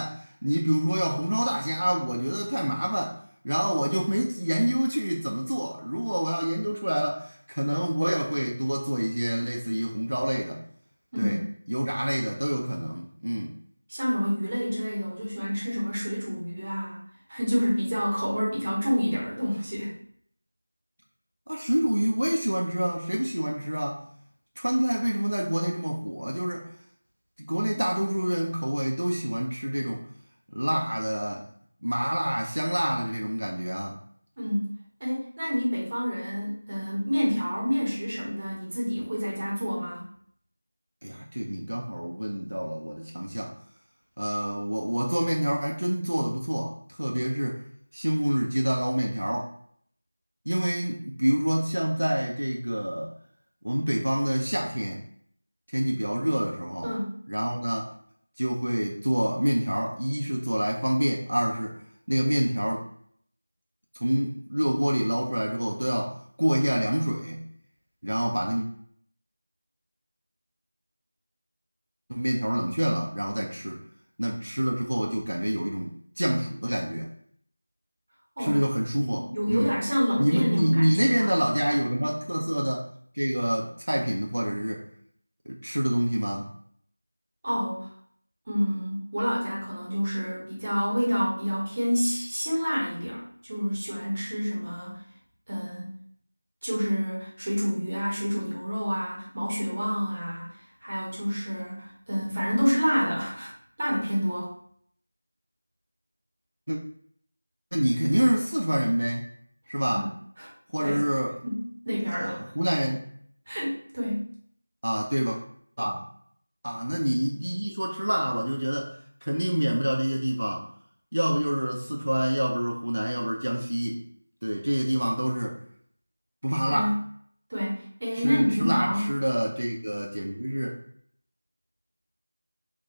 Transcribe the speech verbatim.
你比如说要红烧大虾，我觉得太麻烦，然后我就没研究去怎么做。如果我要研究出来了，可能我也会多做一些类似于红烧类的，对，嗯、油炸类的都有可能。嗯，像什么鱼类之类的，我就喜欢吃什么水煮鱼啊，就是比较口味比较重一点的东西。啊，水煮鱼我也喜欢吃啊，谁不喜欢吃啊？川菜为什么在国内这么火？就是国内大多数人口味都喜欢吃这种辣的、麻辣、香辣的这种感觉啊。嗯，哎，那你北方人，呃，面条、面食什么的，你自己会在家做吗？哎呀，这个你刚好问到了我的强项。呃，我我做面条还真做的不错，特别是西红柿鸡蛋捞面条。因为比如说像在这个我们北方的夏天，天气比较热的时候，嗯然后呢就会做面条儿，一是做来方便，二是那个面条儿从热锅里捞出来之后都要过一下凉水，然后把那个面条儿冷却了，然后再吃。那吃了之后就感觉有一种降暑的感觉，吃了哦，就很舒服。有有点嗯，像冷你面那种感你你那边的觉啊。老家有什么特色的这个菜品或者是呃吃的东西吗？哦，嗯，我老家可能就是比较味道比较偏辛辛辣一点儿，就是喜欢吃什么，嗯，就是水煮鱼啊、水煮牛肉啊、毛血旺啊，还有就是，嗯，反正都是辣的，辣的偏多。那那你肯定是四川人呗，是吧？或者对，是嗯，那边儿的，呃湖南人对，啊，对吧？啊啊，那你一一说吃辣，我就觉得肯定免不了这些地方，要不就是四川，要不是湖南，要不是江西，对，这些地方都是不怕对，辣，对，哎，那你吃吃平常辣吃的这个简直是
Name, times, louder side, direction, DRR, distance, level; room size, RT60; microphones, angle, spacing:
voice 1, 0.0-3.2 3.4-10.6 11.2-11.4 11.7-13.5 21.5-24.0 24.6-26.7 27.4-30.0 30.5-31.4 31.8-34.0 41.0-43.5 44.2-47.6 47.9-49.5 50.5-53.1 53.6-55.0 55.7-56.9 57.3-57.9 58.4-61.8 62.1-62.8 64.0-67.4 68.0-68.7 72.1-73.8 74.2-77.1 78.4-79.7 80.2-82.9 83.1-84.8 85.5-86.5 106.7-106.8 107.7-109.2 109.7-110.1 110.7-111.4 112.1-113.0 114.8-115.4 115.8-116.0 116.6-120.7 121.1-124.0 124.4-125.6 126.4-126.9 128.2-130.8, equal, 75° right, -1 dB, 0.4 m, -27 dB
voice 2, 11.1-11.4 13.9-17.0 17.3-19.9 27.7-27.9 34.4-34.7 35.0-40.1 56.8-57.2 78.4-78.6 79.1-81.3 87.4-87.9 88.5-95.0 95.5-95.9 96.6-100.5 100.8-103.5 103.8-104.5 109.9-110.1 110.4-110.5 110.8-111.0 111.4-112.4 113.5-114.3 126.7-127.0 127.5-129.1, equal, 30° right, -5 dB, 0.8 m, -28 dB
3.0 x 2.1 x 2.7 m, 0.63 s
figure-of-eight pair, 170°, 0 cm